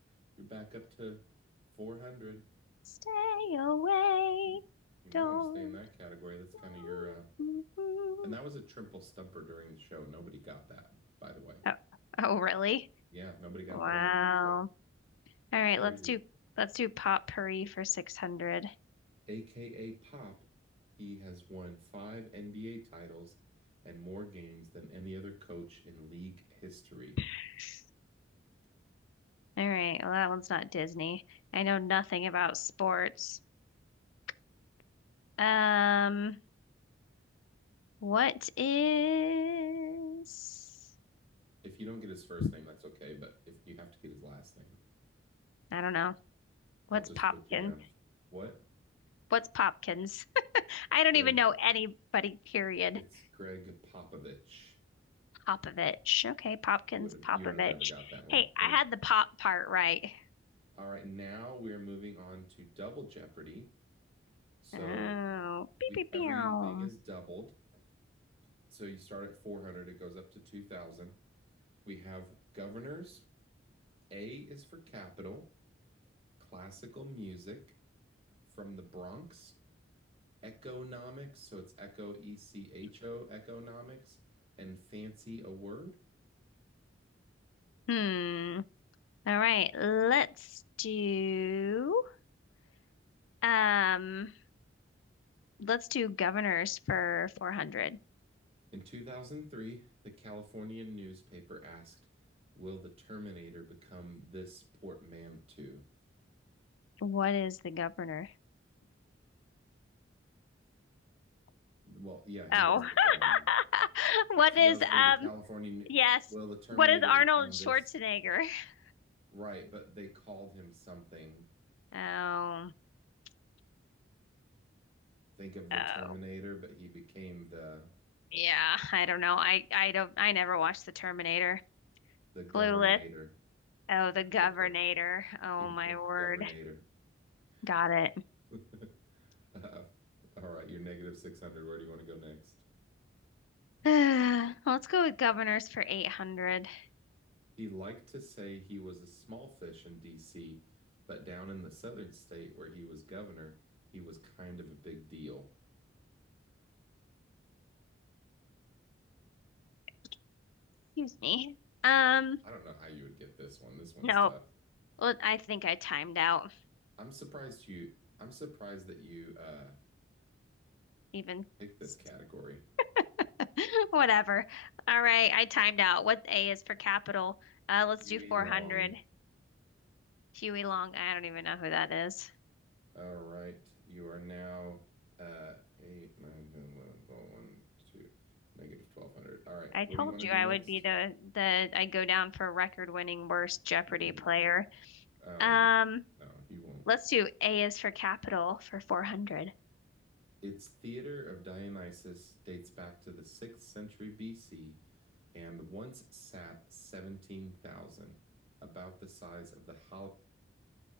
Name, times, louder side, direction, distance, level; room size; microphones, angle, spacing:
voice 1, 0.4-1.2 1.8-2.4 4.4-4.6 5.0-7.3 8.2-10.9 11.2-11.6 13.1-14.2 14.4-14.6 15.8-16.1 19.3-20.3 21.0-23.3 23.8-27.2 41.6-42.7 43.0-44.8 46.9-47.2 47.5-47.8 48.3-48.6 51.1-51.4 52.9-54.8 56.9-58.7 60.7-63.7 64.6-65.2 65.9-67.5 68.7-71.1 71.9-73.2 74.1-75.4 76.4-77.6 78.5-79.5 80.4-84.2 84.6-86.0 98.7-99.9 100.2-102.0 102.5-105.8 111.8-113.4 114.6-115.9 116.3-117.7 119.3-121.4 125.4-127.9 132.3-133.3 134.6-134.7 135.6-136.8 137.5-137.7 138.5-139.9 140.3-142.5 147.6-150.6 151.1-153.5 153.9-155.5 162.4-164.4 167.0-167.9 168.2-169.8 171.6-172.6 178.0-178.9 182.9-183.6 183.9-184.8 185.2-187.6 187.9-188.1 188.5-190.7 193.9-194.3 195.2-195.7 196.2-196.8 200.4-204.7 205.3-208.2 208.6-210.1, right 1 dB, 30° right, 2.2 m, -47 dB
voice 2, 3.1-4.6 5.1-5.8 6.8-8.3 11.7-11.8 12.2-12.9 13.7-14.7 15.5-16.2 16.6-18.7 27.2-27.8 29.6-31.2 31.5-33.4 35.4-36.4 38.0-40.6 42.4-42.5 45.7-46.1 46.9-47.7 49.3-50.2 50.5-53.0 55.5-57.9 58.3-60.2 64.7-66.9 87.9-88.6 89.3-90.5 90.8-92.0 93.4-94.3 95.6-98.0 107.0-108.3 112.5-115.3 115.9-116.2 116.7-118.7 121.9-122.7 125.7-126.1 128.3-131.6 132.5-133.0 133.9-136.5 137.6-138.1 143.8-146.8 161.0-161.6 161.8-162.4 164.0-164.3 165.0-166.5 171.1-171.4 173.6-177.3 177.7-179.0 180.3-182.3 189.7-194.9 195.4-196.0 196.9-199.5, left 8 dB, 90° left, 0.4 m, -30 dB
13.5 x 5.2 x 2.4 m
head